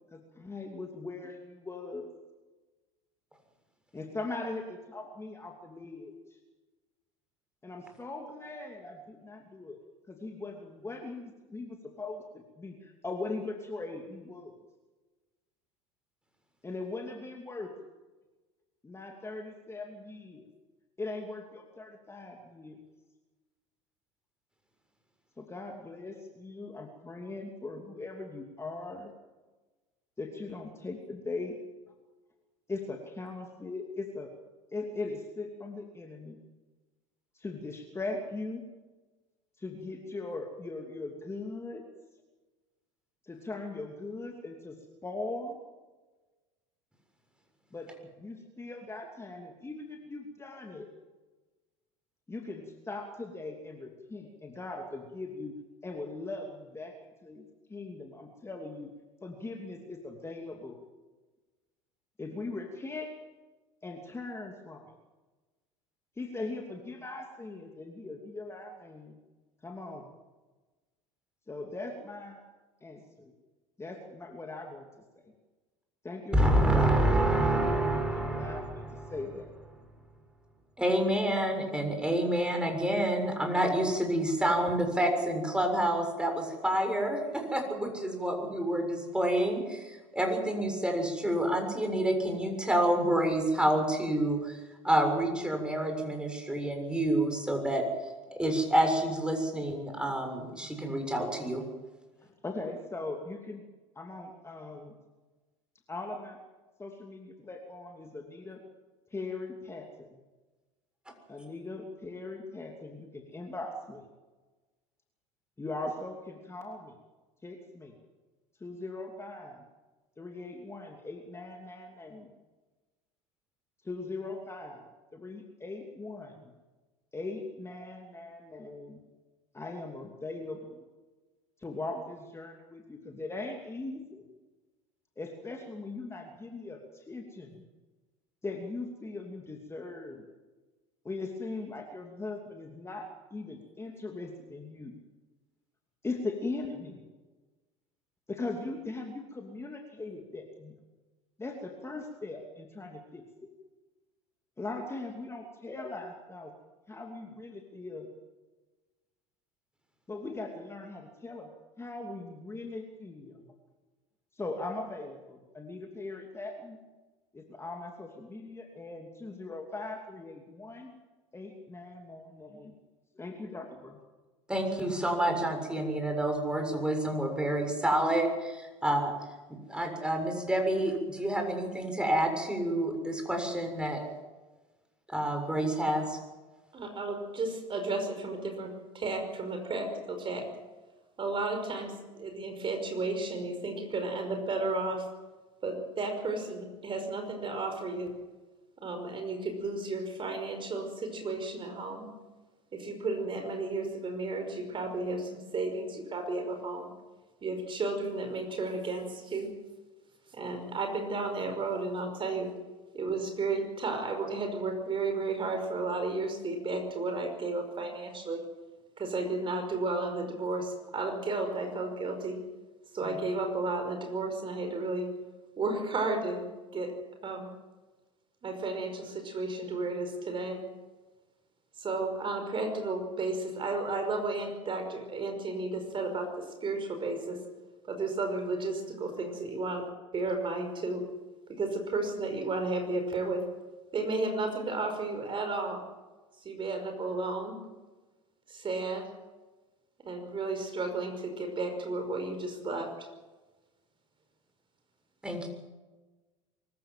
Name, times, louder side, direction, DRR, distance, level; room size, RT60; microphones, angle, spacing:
voice 1, 0.1-2.1 3.9-6.4 7.6-9.8 10.1-14.5 16.6-17.7 18.8-20.4 21.0-22.8 25.4-29.1 30.2-31.5 32.7-34.3 34.7-36.4 37.3-38.6 39.6-41.8 43.2-44.8 45.0-45.6 47.7-50.9 52.3-55.6 55.8-58.9 59.2-60.8 62.2-63.1 63.8-65.0 66.2-69.2 69.6-70.1 71.5-72.4 72.8-73.3 73.8-74.9 75.2-75.3 76.0-76.4 76.7-79.5 102.2-103.6 103.9-105.0 105.9-106.4 106.8-108.6 109.1-110.2 111.3-114.1 115.6-117.0 117.4-118.0 118.6-119.6 120.2-122.3 123.8-126.5 127.1-129.0 129.5-130.9 131.6-134.2 135.2-137.6 138.4-140.2 141.0-145.0 146.0-147.0 148.3-150.7 151.4-153.5 154.6-156.5 156.9-158.1 160.1-161.5 161.8-163.5 164.3-166.8 167.3-170.9 171.3-172.7 173.1-174.0, left 3 dB, 15° left, 2 dB, 2.8 m, -40 dB
voice 2, 76.3-79.1 80.8-97.8 98.3-101.6 174.5-179.1 179.7-184.0 185.1-186.2 223.0-223.2 255.2-255.5, right 1 dB, 5° right, 3 dB, 7.0 m, -28 dB
voice 3, 186.7-190.5 191.2-195.1 195.6-198.1 198.8-202.1 202.7-206.9 207.4-209.5 210.3-212.5 212.9-218.4 219.0-222.4 222.9-225.1 225.6-226.4 226.7-226.9 227.2-227.5 228.4-230.6 231.8-237.4 237.9-239.9 240.1-241.0 241.5-243.4 243.9-245.8 246.4-247.6 248.5-249.1 250.0-253.1, right 3 dB, 30° right, 6 dB, 5.3 m, -33 dB
24.5 x 14.5 x 7.6 m, 1.2 s
hypercardioid pair, 75°, 16 cm